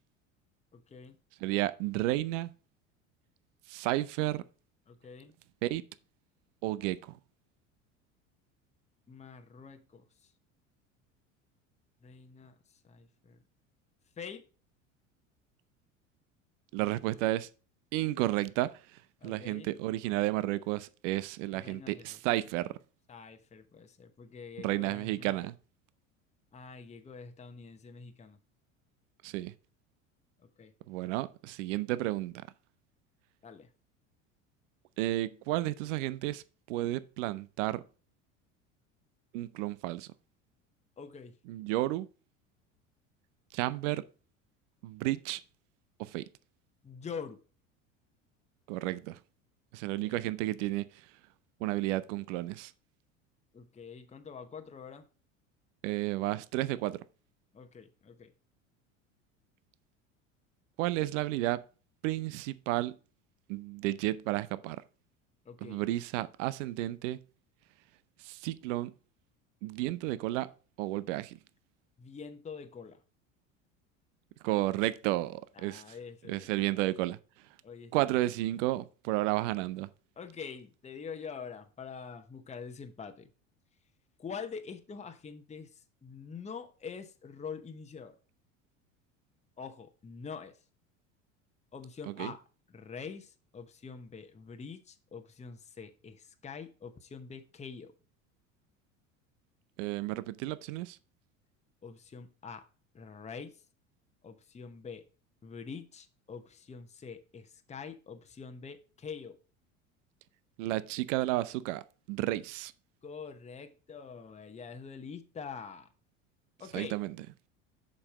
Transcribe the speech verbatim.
Ok. Sería Reina, Cypher, okay. Fate o Gecko. Marruecos. Reina, Cypher. Fate. La respuesta es incorrecta. Okay. La gente originaria de Marruecos es la gente Cypher. Cypher puede ser, porque... Reina es mexicana. Ah, Gecko es estadounidense mexicano. Sí. Okay. Bueno, siguiente pregunta. Dale. Eh, ¿Cuál de estos agentes puede plantar un clon falso? Ok. Yoru, Chamber, Breach o Fate. Yoru. Correcto. Es el único agente que tiene una habilidad con clones. Ok. ¿Cuánto va? ¿cuatro ahora? Eh, vas tres de cuatro. Ok, ok. ¿Cuál es la habilidad principal de Jet para escapar? Okay. Brisa ascendente, ciclón, viento de cola o golpe ágil. Viento de cola. Correcto. Ah, es, es el viento de cola. Oye, cuatro de cinco, por ahora vas ganando. Ok, te digo yo ahora, para buscar el desempate. ¿Cuál de estos agentes no es rol iniciador? Ojo, no es. Opción okay. A, Raze. Opción B, Breach. Opción C, Sky. Opción D, K O. Eh, ¿Me repetí las opciones? Opción A, Raze. Opción B, Breach. Opción C, Sky. Opción D, K O. La chica de la bazooka, Raze. Correcto, ella es duelista. Okay. Exactamente.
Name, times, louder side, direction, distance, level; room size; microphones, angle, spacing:
voice 1, 0.7-1.2 4.9-5.3 9.1-10.3 12.0-12.6 12.8-13.4 14.2-14.5 19.2-19.7 21.5-22.2 23.1-25.4 26.5-28.4 30.4-30.7 31.0-31.1 33.4-33.7 41.0-41.3 46.8-47.4 50.0-50.1 53.5-55.1 57.5-58.3 65.4-65.8 72.0-73.0 75.6-76.8 77.6-77.9 80.2-83.3 84.2-88.2 89.6-90.6 91.7-92.4 92.7-97.9 101.8-102.6 102.9-103.6 104.2-105.0 105.4-109.4 113.0-115.9 116.6-117.0, left 6 dB, 15° left, 1.0 m, -45 dB
voice 2, 1.4-2.5 3.7-4.4 5.6-5.8 6.6-7.2 16.7-17.5 17.9-18.7 19.2-22.7 24.6-25.5 29.2-29.5 30.9-32.4 35.0-36.4 36.7-37.8 39.3-40.1 41.5-42.1 43.5-44.0 44.8-45.4 46.0-46.2 48.7-49.2 49.7-50.9 51.6-52.7 55.8-57.0 60.8-61.6 62.0-63.0 63.5-64.8 65.6-67.2 68.2-68.9 69.6-70.5 70.8-71.4 74.4-76.0 76.3-77.2 77.9-79.9 92.1-92.3 99.8-101.0 110.6-111.8 112.1-112.7 116.7-117.2, right 16 dB, 65° right, 0.7 m, -32 dB
7.0 x 5.3 x 4.9 m
hypercardioid pair, 75°, 39 cm